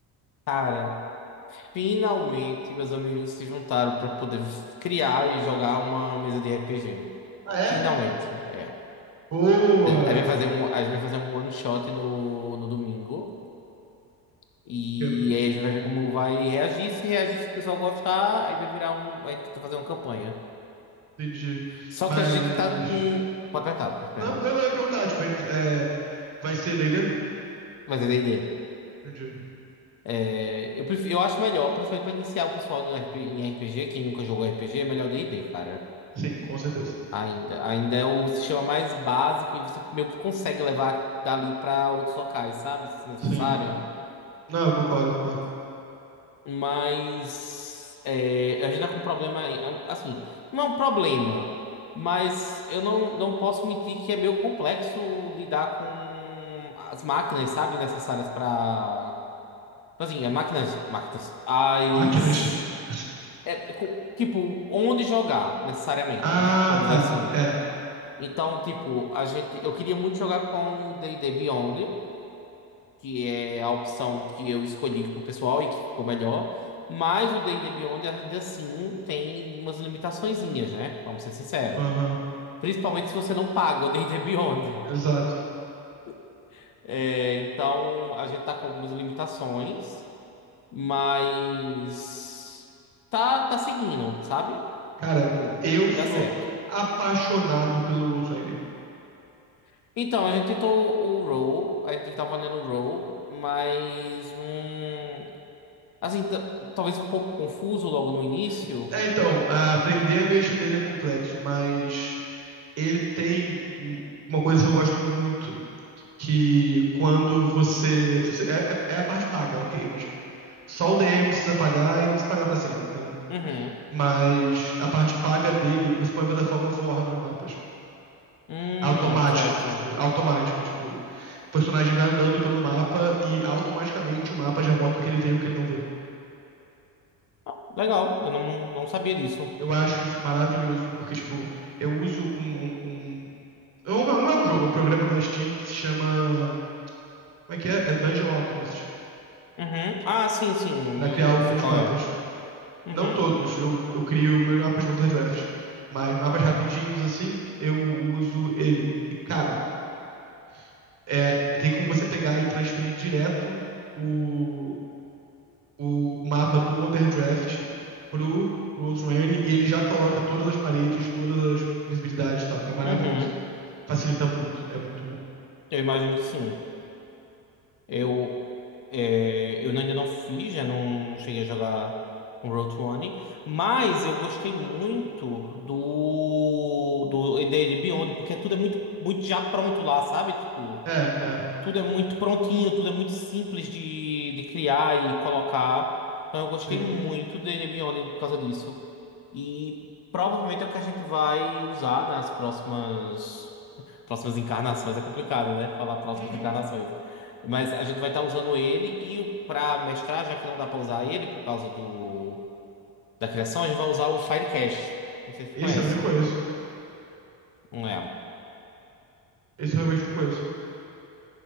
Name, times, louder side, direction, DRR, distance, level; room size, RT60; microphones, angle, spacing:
voice 1, 0.5-1.0 1.5-7.1 7.7-8.7 9.9-13.3 14.7-20.4 21.9-24.5 27.9-28.5 30.0-35.8 37.1-43.8 46.5-50.2 50.5-51.5 52.0-59.2 60.0-62.2 63.5-67.3 68.2-72.0 73.0-76.5 76.9-81.9 82.6-84.8 86.1-86.2 86.5-90.0 90.7-92.6 93.1-94.6 95.3-95.5 95.9-96.4 100.0-105.3 106.0-108.9 123.3-123.8 128.5-129.9 137.5-139.5 149.6-151.9 152.9-153.2 172.8-173.3 175.7-176.6 177.9-178.4 178.9-182.0 182.4-190.8 191.6-195.9 196.3-198.8 199.3-199.8 200.1-203.5 203.9-212.4 213.2-214.9 215.3-215.9 217.7-218.1, left 5 dB, 50° left, 4 dB, 0.7 m, -28 dB
voice 2, 7.4-7.8 9.3-10.2 15.0-15.1 21.2-23.0 24.2-27.1 29.0-29.4 36.1-36.9 43.2-43.5 44.5-45.4 61.9-62.5 62.9-63.0 66.2-67.6 81.8-82.2 84.9-85.4 95.0-95.3 95.6-96.2 96.7-98.6 108.9-114.0 114.3-115.6 116.2-120.0 120.7-123.1 123.9-127.6 128.8-129.5 129.8-135.8 139.6-143.2 143.8-146.6 147.5-148.8 151.0-152.1 152.9-158.9 159.2-159.6 160.5-160.7 161.1-163.7 164.0-164.8 165.8-167.6 168.1-168.5 168.8-173.3 173.9-175.2 190.8-191.4 196.7-196.9 206.1-206.5 215.5-216.3 219.6-220.4, right 4 dB, 40° right, -1 dB, 1.4 m, -25 dB
10.5 x 4.4 x 5.3 m, 2.8 s
cardioid pair, 155°, 39 cm